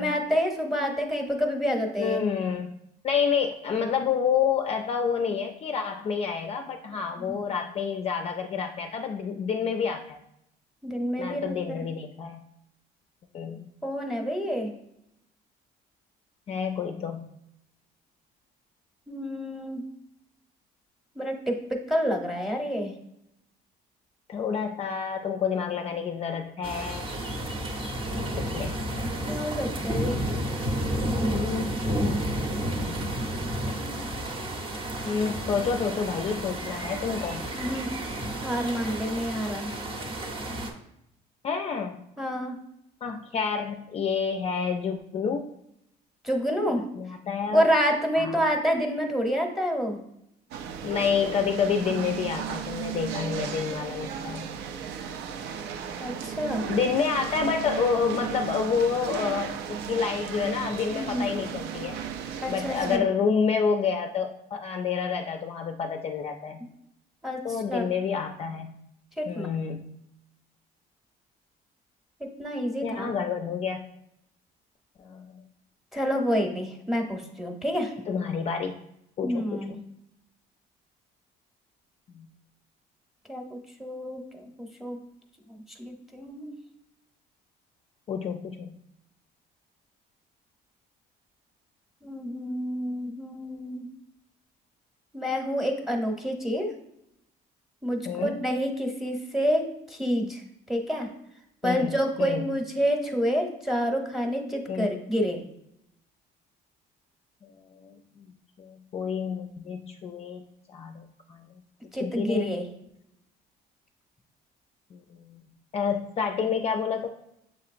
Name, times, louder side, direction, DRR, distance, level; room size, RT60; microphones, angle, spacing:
voice 1, 0.0-2.2 7.3-7.4 10.8-11.6 13.8-14.8 19.1-19.8 21.2-22.9 29.3-30.2 33.7-34.0 37.5-37.9 38.4-39.7 42.2-42.6 46.2-46.8 47.5-50.0 56.0-56.7 60.9-61.3 62.4-63.1 67.2-67.4 67.7-67.8 69.2-69.5 72.2-73.1 75.9-77.9 79.2-79.8 83.3-85.0 85.8-86.5 92.0-93.9 95.1-96.7 97.8-100.4 100.7-101.1 101.6-105.4 111.9-112.7, equal, ahead, 2 dB, 0.8 m, -28 dB
voice 2, 2.0-2.7 3.0-10.2 11.2-12.4 13.3-13.6 16.5-17.2 24.3-27.1 28.4-28.7 31.3-32.3 35.0-37.5 41.4-42.0 43.0-45.5 46.7-47.7 48.2-48.5 50.8-54.5 56.7-62.0 62.5-66.6 67.4-68.8 69.3-69.9 72.8-73.8 75.0-75.4 78.1-78.7 79.2-79.6 82.1-82.3 88.1-88.7 98.0-98.4 101.6-102.5 104.7-104.9 107.4-108.3 108.6-110.4 110.7-111.5 112.0-112.6 114.9-115.4 115.7-117.1, left 6 dB, 40° left, 5 dB, 0.3 m, -29 dB
Steady Rain, 26.6-40.7, equal, 30° right, 0.7 m, -31 dB
sound 1, 50.5-63.0, right 7 dB, 85° right, 0.4 m, -35 dB
6.8 x 2.8 x 2.5 m, 0.80 s
cardioid pair, 110°, 17 cm